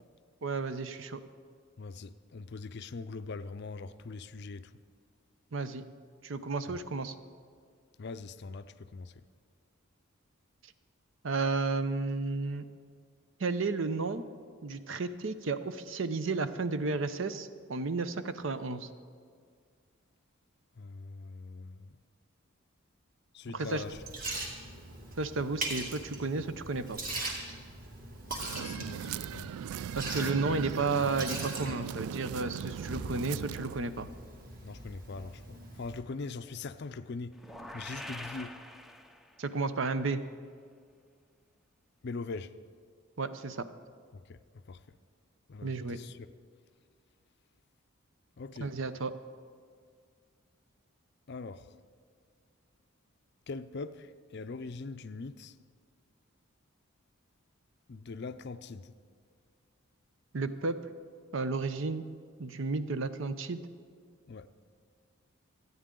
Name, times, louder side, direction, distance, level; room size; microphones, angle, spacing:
voice 1, 0.4-1.2 5.5-5.8 6.2-7.1 11.2-12.7 13.4-14.2 14.6-18.9 23.5-23.8 25.2-27.0 29.9-34.1 39.4-40.2 43.2-43.7 45.6-46.0 48.6-49.1 60.3-60.8 61.3-62.0 62.4-63.6, right 3 dB, 60° right, 0.7 m, -32 dB
voice 2, 1.8-4.7 8.0-9.1 20.8-21.9 23.3-24.0 28.3-29.5 34.6-37.4 37.7-38.6 42.0-42.5 44.1-44.4 44.7-44.8 45.5-46.3 48.4-48.7 51.3-51.7 53.5-55.5 57.9-59.0 64.3-64.5, left 4 dB, 50° left, 0.5 m, -42 dB
Liquid, 23.6-36.0, right 2 dB, 40° right, 2.1 m, -41 dB
sound 1, 28.4-33.8, right 8 dB, 90° right, 0.3 m, -38 dB
sound 2, 37.4-39.6, left 1 dB, ahead, 0.5 m, -44 dB
27.5 x 9.4 x 3.8 m
head